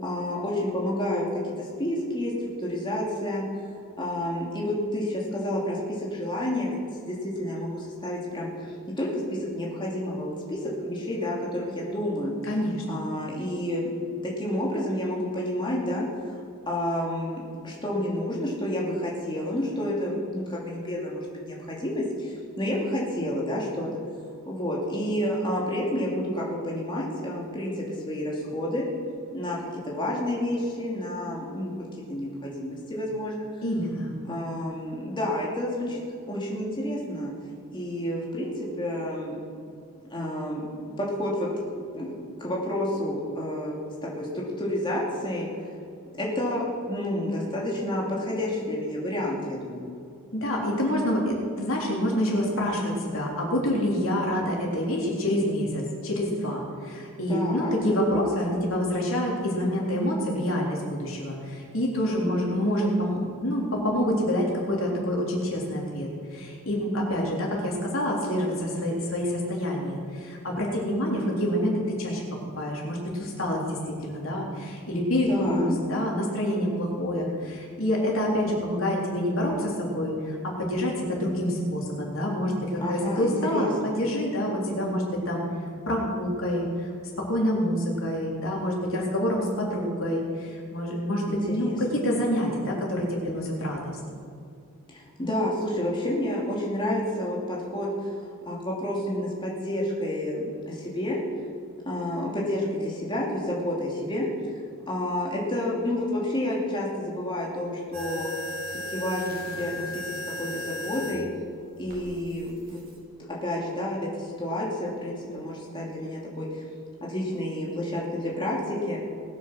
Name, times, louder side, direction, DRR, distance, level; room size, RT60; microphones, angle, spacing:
voice 1, 0.0-2.3 2.6-3.4 3.7-6.8 7.0-8.7 9.0-12.3 12.9-13.9 14.2-23.9 24.5-28.9 29.3-31.7 32.1-33.6 34.2-36.0 36.3-37.3 37.7-39.4 40.1-41.5 41.9-43.8 44.2-45.5 46.1-49.9 57.3-57.7 75.3-75.8 82.8-83.9 91.3-91.7 94.9-101.2 101.8-104.3 104.9-108.3 108.7-111.2 111.8-112.8 113.3-116.6 117.0-119.0, left 1 dB, 20° left, -4 dB, 2.8 m, -30 dB
voice 2, 12.5-13.0 33.6-34.1 50.3-71.7 72.0-72.2 72.6-85.4 85.8-86.9 87.2-94.0, equal, 70° left, -2 dB, 3.6 m, -27 dB
sound 1, 107.9-111.2 111.9-113.0, left 1 dB, 45° right, 4.3 m, -36 dB
20.0 x 9.7 x 6.3 m, 2.3 s
head